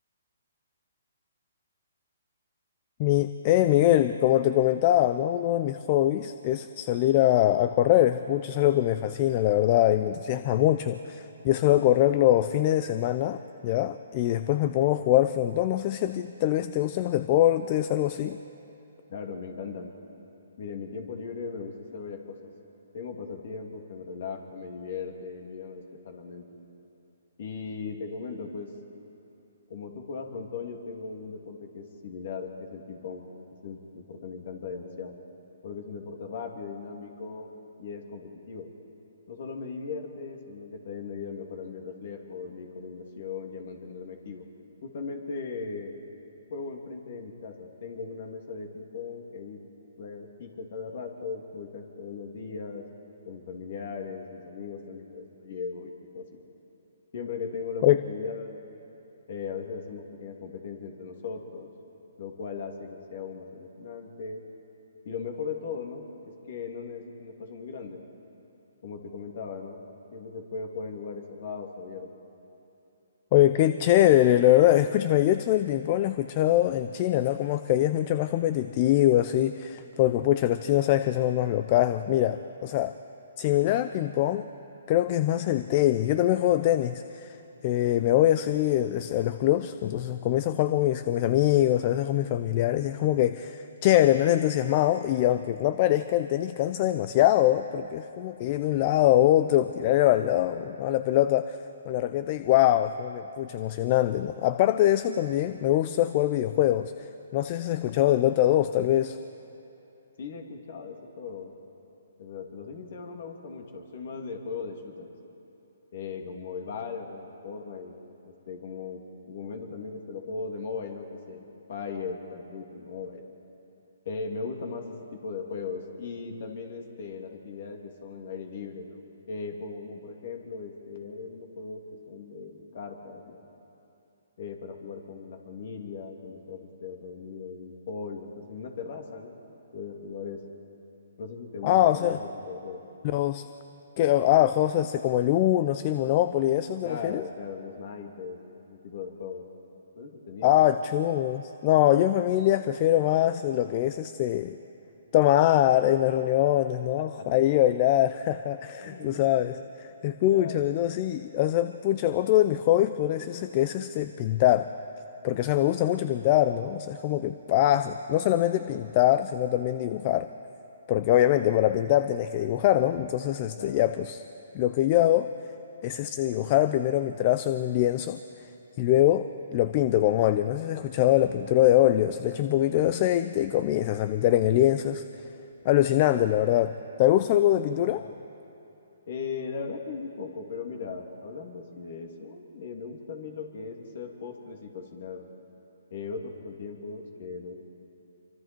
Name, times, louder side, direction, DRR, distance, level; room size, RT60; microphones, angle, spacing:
voice 1, 3.0-18.4 57.8-58.0 73.3-82.9 83.4-84.5 84.9-87.4 87.6-101.6 101.9-106.9 107.3-109.2 141.6-142.2 143.0-143.4 144.0-147.2 150.4-154.6 155.1-164.7 165.2-170.3 170.9-174.2 174.5-175.3 175.8-178.2 178.8-185.0 185.6-186.7 187.0-188.0, left 13 dB, 35° left, 11 dB, 0.6 m, -23 dB
voice 2, 19.1-19.9 20.6-22.5 22.9-26.4 27.4-28.7 29.7-33.2 33.6-35.1 35.6-37.5 37.8-38.7 39.3-44.4 44.8-46.0 46.5-49.7 50.0-52.9 53.2-56.2 57.1-58.5 59.3-61.7 62.2-64.4 65.0-68.0 68.8-69.8 70.1-72.1 110.2-111.5 112.2-115.1 115.9-118.0 118.3-119.0 119.3-123.2 124.0-129.0 129.3-133.4 134.4-139.4 139.7-140.4 141.2-142.8 146.8-148.4 148.6-149.5 150.0-150.6 157.0-157.3 158.8-159.4 160.3-160.7 173.6-173.8 187.6-187.7 187.9-188.2 189.1-195.2 195.9-197.5, left 5 dB, 55° left, 3 dB, 3.0 m, -38 dB
27.0 x 24.5 x 4.6 m, 2.9 s
hypercardioid pair, 140°, 0 cm